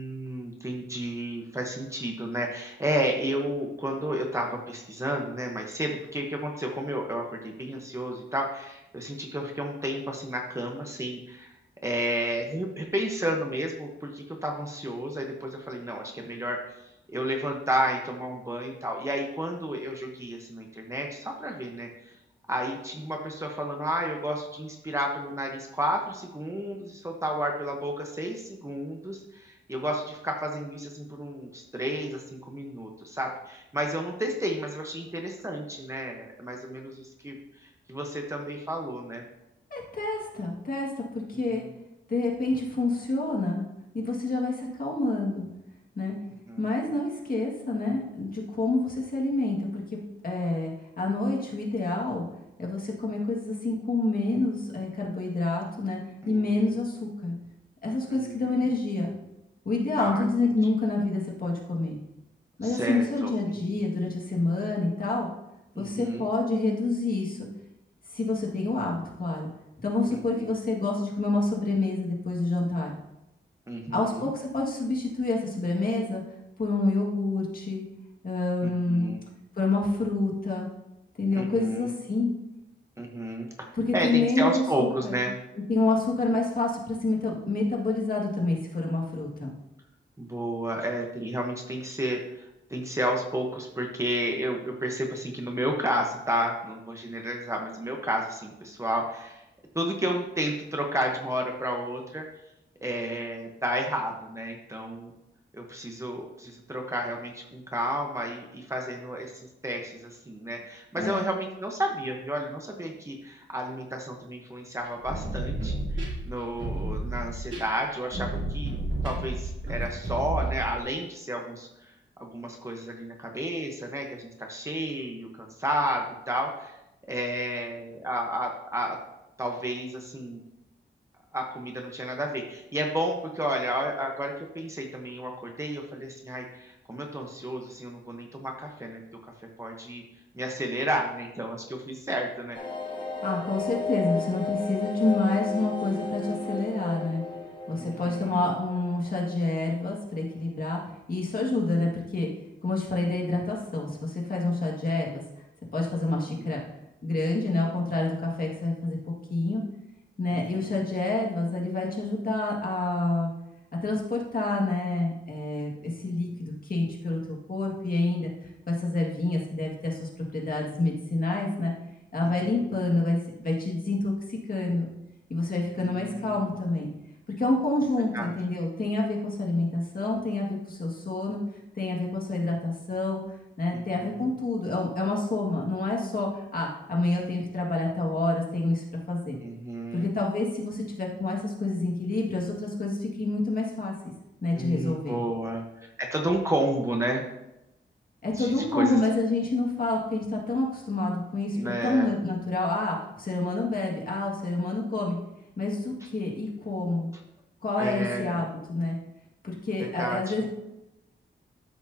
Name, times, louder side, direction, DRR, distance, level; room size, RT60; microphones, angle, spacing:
voice 1, 0.0-11.5 11.8-16.6 17.1-22.1 22.5-39.2 41.5-41.7 46.5-46.6 56.2-56.6 58.1-58.6 60.0-60.3 62.6-63.8 65.7-66.3 70.3-70.5 73.7-74.3 78.6-79.2 81.4-81.9 83.0-85.3 90.2-99.4 99.7-102.2 102.8-105.1 105.5-118.7 119.0-121.9 122.2-126.8 127.1-129.0 129.4-130.4 131.3-139.0 139.6-140.0 140.3-142.6 147.8-148.4 156.3-156.6 160.3-160.6 165.8-166.2 172.2-172.7 175.7-176.5 178.1-178.3 183.7-184.3 189.4-190.1 194.5-197.3 198.4-199.0 201.5-202.1 207.8-208.4 209.8-210.4, equal, 15° right, 1 dB, 1.0 m, -32 dB
voice 2, 39.7-41.6 42.1-43.7 43.9-45.5 46.0-46.1 46.6-49.8 50.2-52.2 52.6-56.0 56.3-57.4 57.8-59.1 59.7-62.0 62.6-65.3 65.8-67.4 68.1-69.5 69.8-73.0 73.9-76.2 76.6-77.8 78.2-79.2 79.6-80.7 81.2-82.3 83.7-85.2 85.7-89.5 111.0-111.3 143.2-147.2 147.7-150.8 151.1-152.3 152.6-155.2 155.7-156.6 157.0-159.0 159.3-159.6 160.2-163.3 163.8-168.3 168.7-171.7 172.1-174.9 175.3-176.9 177.4-181.4 181.8-183.2 183.6-189.4 189.9-193.9 194.4-195.2 198.2-205.2 205.6-207.1 207.6-209.0 209.4-210.5, left 2 dB, 50° left, -2 dB, 2.0 m, -28 dB
sound 1, 114.8-120.8, right 2 dB, 80° right, 2.9 m, -31 dB
sound 2, 142.5-150.0 150.3-150.4 150.6-150.7, left 4 dB, 25° left, 1.4 m, -34 dB
13.0 x 6.3 x 2.8 m, 0.89 s
wide cardioid pair, 145°, 19 cm